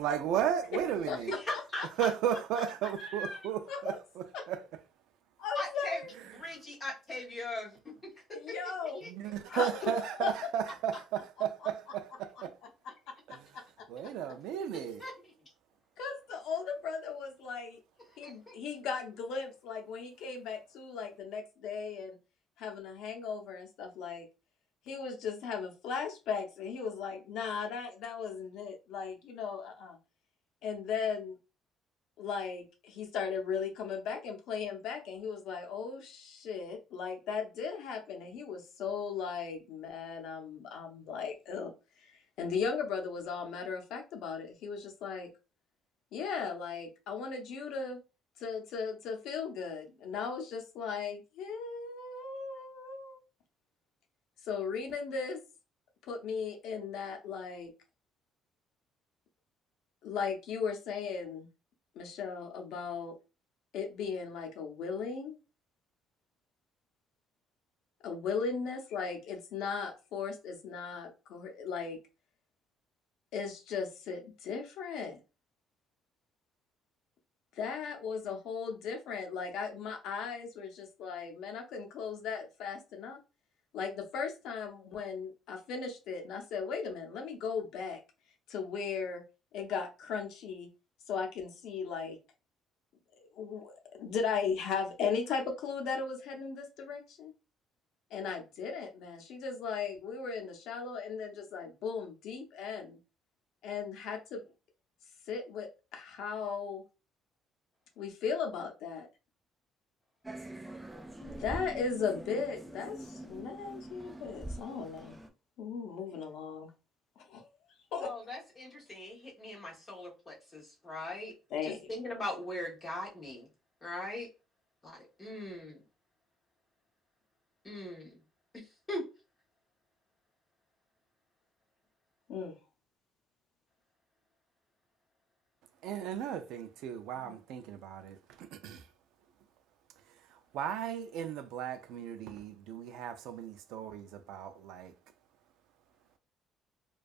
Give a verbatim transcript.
Like what? Wait a minute. Octavia, Reggie Octavia. Yo. Wait a minute. Cause the older brother was like, he he got glimpsed like when he came back too, like the next day and having a hangover and stuff. Like he was just having flashbacks, and he was like, "Nah, that that wasn't it." Like you know, uh, uh and then. Like he started really coming back and playing back, and he was like, "Oh shit!" Like that did happen, and he was so like, "Man, I'm, I'm like, ugh." And the younger brother was all matter of fact about it. He was just like, "Yeah, like I wanted you to, to, to, to feel good," and I was just like, "Yeah." So reading this put me in that like, like you were saying, Michelle, about it being like a willing, a willingness, like it's not forced, it's not like, it's just different. That was a whole different, like I, my eyes were just like, man, I couldn't close that fast enough. Like the first time when I finished it and I said, wait a minute, let me go back to where it got crunchy so I can see, like, did I have any type of clue that it was heading this direction? And I didn't, man. She just like, we were in the shallow and then just like, boom, deep end. And had to sit with how we feel about that. That is a bit, that's, man, I don't know. Ooh, moving along. Oh, that's interesting. It hit me in my solar plexus, right? Thanks. Just thinking about where it got me, right? Like, mm, mm. mm. And another thing, too, while I'm thinking about it, why in the Black community do we have so many stories about, like,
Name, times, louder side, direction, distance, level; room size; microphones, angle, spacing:
voice 1, 0.0-1.3 2.0-4.6 9.1-12.0 12.4-12.6 13.3-13.5 13.9-15.0 135.8-138.9 140.3-144.9, right 9 dB, 80° right, 0.3 m, -35 dB
voice 2, 1.3-2.1 2.6-2.7 3.0-3.4 5.6-6.0 6.4-7.8 9.0-9.1 9.5-9.6 15.0-15.1 18.2-18.6 117.9-121.3 121.6-123.5 123.8-124.3 124.8-125.8 127.6-128.2 128.5-129.0 137.2-137.4, left 1 dB, 15° left, 1.1 m, -40 dB
voice 3, 5.4-6.1 8.3-9.0 9.5-10.3 13.1-13.6 16.0-17.8 18.2-22.2 22.6-24.3 24.9-30.0 30.6-31.3 32.2-41.7 42.0-45.3 46.1-48.0 48.4-53.2 54.4-55.4 56.0-57.7 60.0-61.5 62.0-63.1 63.7-65.4 68.0-72.0 73.3-75.2 77.5-83.2 83.7-88.0 88.5-89.2 89.5-90.7 91.1-92.2 93.3-97.3 98.1-103.0 103.6-104.4 105.3-106.8 108.0-109.1 111.2-115.2 115.6-116.7 117.2-117.5 117.9-118.2 121.5-121.9 132.3-132.5, left 5 dB, 75° left, 0.6 m, -37 dB
sound 1, 110.2-115.3, right 1 dB, 5° right, 0.3 m, -44 dB
2.6 x 2.2 x 2.3 m
cardioid pair, 155°, 0 cm